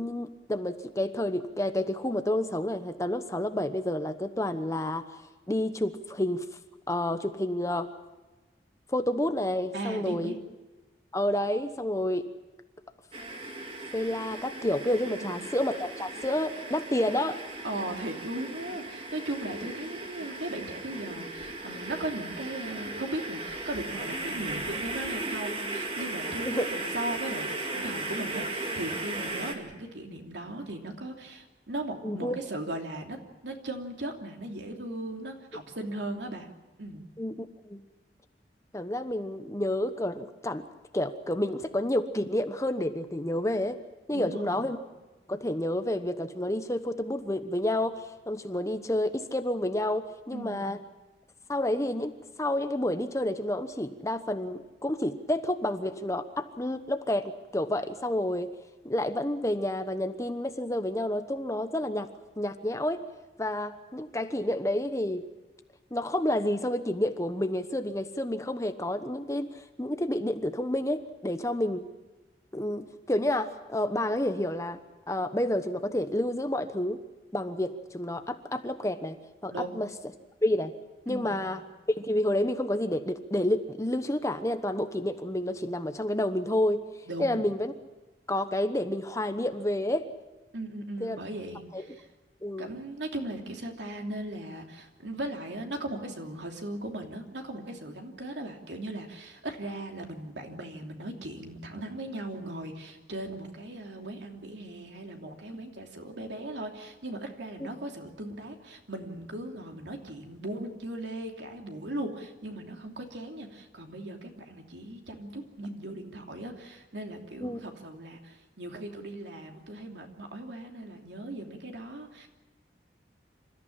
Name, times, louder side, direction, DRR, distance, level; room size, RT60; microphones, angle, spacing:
voice 1, 0.0-5.2 5.5-6.4 6.9-7.9 8.9-10.4 11.1-12.3 13.9-17.4 26.4-26.7 32.0-32.4 37.2-37.8 38.7-40.6 40.9-43.8 44.1-44.8 45.3-50.8 51.5-58.5 58.8-62.1 62.4-63.1 63.4-65.2 65.9-71.8 72.5-74.8 75.1-77.0 77.3-79.2 79.4-79.9 80.4-80.7 81.1-81.6 82.0-86.8 87.2-87.7 88.3-90.1 91.0-91.2 91.7-91.8 92.4-92.7 107.6-107.7 117.4-117.6, left 1 dB, 15° left, 9 dB, 1.0 m, -29 dB
voice 2, 9.7-10.4 15.1-15.4 17.6-27.5 27.7-33.2 33.4-36.5 36.8-37.1 44.1-44.6 50.3-50.7 79.5-79.8 81.1-81.5 87.1-87.5 90.5-92.1 92.6-122.3, right 1 dB, 80° right, 3 dB, 3.0 m, -38 dB
sound 1, 13.1-29.5, right 2 dB, 30° right, 2.5 m, -36 dB
27.0 x 14.0 x 9.9 m, 1.1 s
head